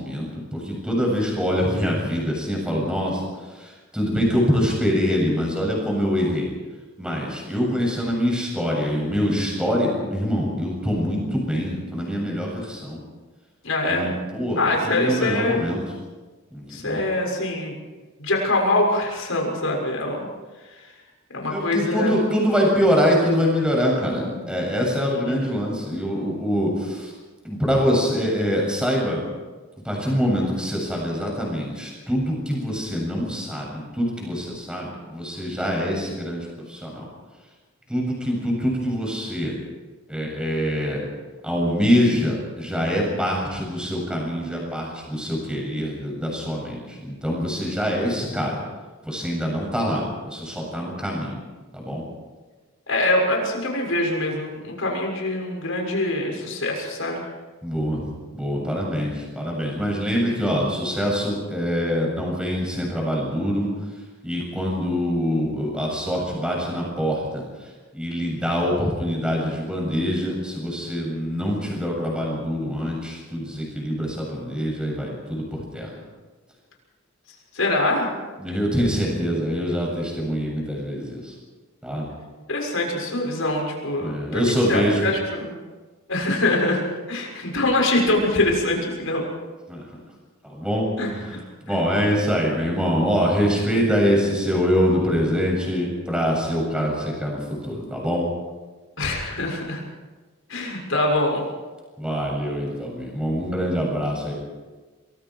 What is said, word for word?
entro, porque toda vez que eu olho a minha vida assim, eu falo, nossa, tudo bem que eu prosperei ali, mas olha como eu errei. Mas eu conhecendo a minha história e o meu histórico, meu irmão, eu estou muito bem, estou na minha melhor versão. Ah, é? Pô, ah, isso é, isso, é, momento. Isso é assim, de acalmar o coração, sabe? É uma, é uma é, coisa... Tudo, tudo vai piorar e tudo vai melhorar, cara. É, essa é a grande lance. Eu, o, para você, é, saiba, a partir do momento que você sabe exatamente tudo que você não sabe, tudo que você sabe, você já é esse grande profissional. Tudo que, tudo, tudo que você é, é, almeja já é parte do seu caminho, já é parte do seu querer, da sua mente. Então você já é esse cara. Você ainda não está lá, você só está no caminho, tá bom? É, é assim que eu me vejo mesmo, um caminho de um grande sucesso, sabe? Boa. Boa, parabéns, parabéns. Mas lembre que ó, sucesso é, não vem sem trabalho duro, e quando a sorte bate na porta e lhe dá a oportunidade de bandeja, se você não tiver o trabalho duro antes, tu desequilibra essa bandeja e vai tudo por terra. Será? Eu tenho certeza, eu já testemunhei muitas vezes isso. Tá? Interessante a sua visão, tipo... É, eu sou mesmo. Acho que... Então não achei tão interessante assim, não. Tá bom? Bom, é isso aí, meu irmão. Ó, respeita esse seu eu do presente para ser o cara que você quer no futuro, tá bom? Tá bom. Valeu então, meu irmão. Um grande abraço aí.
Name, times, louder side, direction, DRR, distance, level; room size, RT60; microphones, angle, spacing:
voice 1, 0.0-3.2 3.5-6.5 7.0-13.0 13.9-15.8 16.5-17.0 21.5-27.1 27.4-29.2 29.8-37.0 37.9-39.5 40.1-41.0 41.4-48.6 49.0-51.4 51.7-52.0 57.6-58.0 58.3-63.7 64.2-67.4 67.9-75.9 78.4-81.3 81.8-82.1 84.0-85.0 89.7-89.9 90.4-90.9 91.6-98.3 102.0-104.3, equal, 5° right, -1 dB, 7.6 m, -24 dB
voice 2, 13.6-14.1 14.6-15.6 16.7-17.8 18.2-20.3 20.7-20.9 21.3-22.2 25.1-25.4 52.9-57.3 77.5-78.1 82.5-84.4 84.7-85.5 86.1-86.8 87.1-89.2 91.0-91.8 99.0-99.8 100.5-101.4, left 2 dB, 75° left, 0 dB, 6.8 m, -24 dB
28.5 x 22.5 x 4.9 m, 1.3 s
head